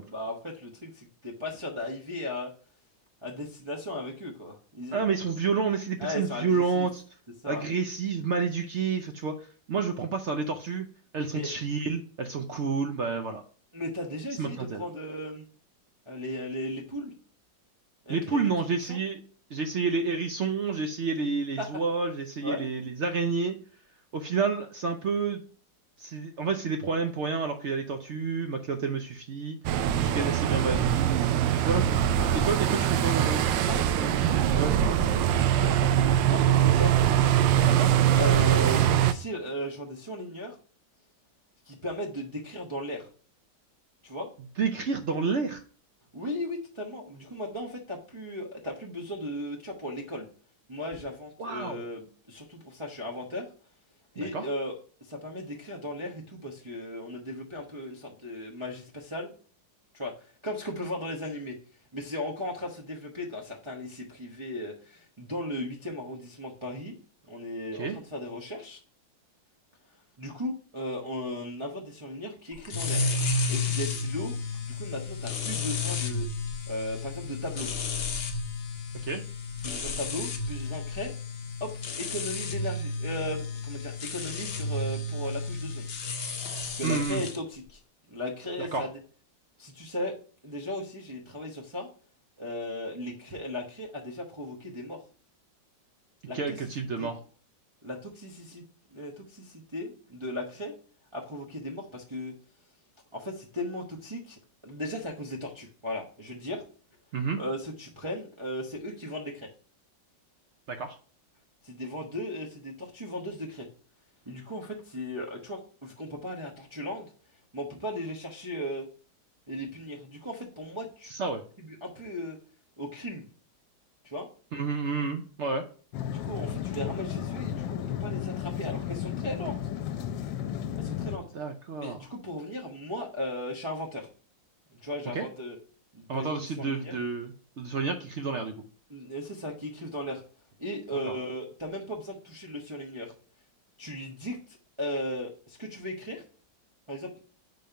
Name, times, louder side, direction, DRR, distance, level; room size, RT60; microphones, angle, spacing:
voice 1, 0.1-2.5 3.2-5.0 6.0-6.9 7.4-7.6 11.3-11.5 13.7-15.5 16.1-17.1 18.0-18.5 18.9-19.0 21.6-21.7 22.4-22.6 32.2-32.8 33.6-33.9 34.8-37.0 38.2-40.6 41.7-43.1 44.0-44.3 46.1-50.3 50.7-53.5 54.1-54.7 55.0-59.3 59.9-60.1 60.4-61.6 61.9-67.0 67.2-68.8 70.2-73.1 73.5-74.3 74.7-76.3 76.7-77.7 79.6-81.1 81.6-81.7 82.0-85.9 86.7-87.8 88.1-88.9 89.6-90.1 90.4-91.9 92.4-95.0 96.2-96.6 97.0-97.1 97.8-98.6 98.9-100.8 101.1-102.3 103.1-106.6 107.4-109.5 111.6-113.7 114.3-117.1 117.5-118.8 119.5-121.1 121.6-122.4 122.8-123.2 124.0-124.3 126.0-129.5 130.7-131.2 131.8-134.1 134.7-135.6 135.9-136.9 138.9-140.2 140.6-143.1 143.8-144.4 144.8-146.2 146.9-147.2, left 1 dB, 25° right, -2 dB, 0.6 m, -36 dB
voice 2, 4.9-7.0 7.5-10.9 11.1-13.4 14.4-14.8 18.1-19.2 19.5-23.6 24.1-25.4 26.0-29.6 30.0-32.1 32.4-33.5 34.0-34.7 37.7-37.9 44.6-45.6 51.4-51.9 54.2-54.4 67.8-68.0 79.0-79.2 86.8-87.2 88.6-88.8 96.3-97.2 107.1-107.4 110.7-111.0 121.1-121.4 124.5-125.7 131.3-132.0 135.1-135.3 136.1-138.6 141.1-141.2, right 5 dB, 70° right, 6 dB, 0.7 m, -30 dB
sound 1, 29.6-39.1, right 10 dB, 85° right, 1.3 m, -23 dB
sound 2, 72.6-87.4, left 3 dB, 50° left, 0.8 m, -32 dB
sound 3, 125.9-131.2, left 9 dB, 85° left, 1.3 m, -33 dB
5.2 x 3.9 x 5.5 m, 0.41 s
omnidirectional pair, 2.0 m